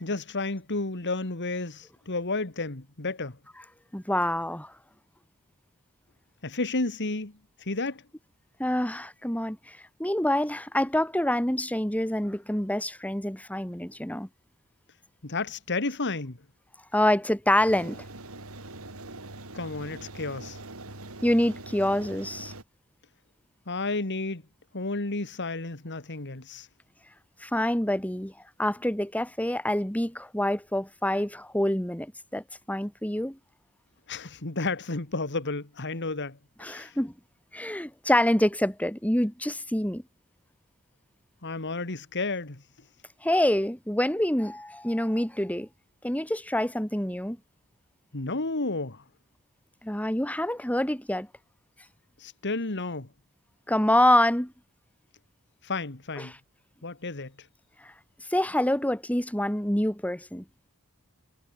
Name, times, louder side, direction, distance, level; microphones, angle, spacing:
voice 1, 0.0-3.4 6.4-7.3 7.6-8.0 15.2-16.4 19.5-20.6 23.7-24.4 24.7-26.7 34.1-36.9 41.4-42.6 48.1-49.0 52.2-53.1 55.6-56.3 56.8-57.3, left 3 dB, 55° left, 2.1 m, -32 dB
voice 2, 3.9-4.7 8.6-14.3 16.9-18.0 21.2-22.5 27.4-28.3 28.6-33.4 36.6-37.1 37.5-40.0 43.2-45.7 46.0-47.4 49.8-51.3 53.7-54.5 56.2-56.3 57.8-57.9 58.3-60.4, left 1 dB, 5° left, 2.7 m, -26 dB
sound 1, 17.6-22.6, right 2 dB, 75° right, 4.8 m, -43 dB
head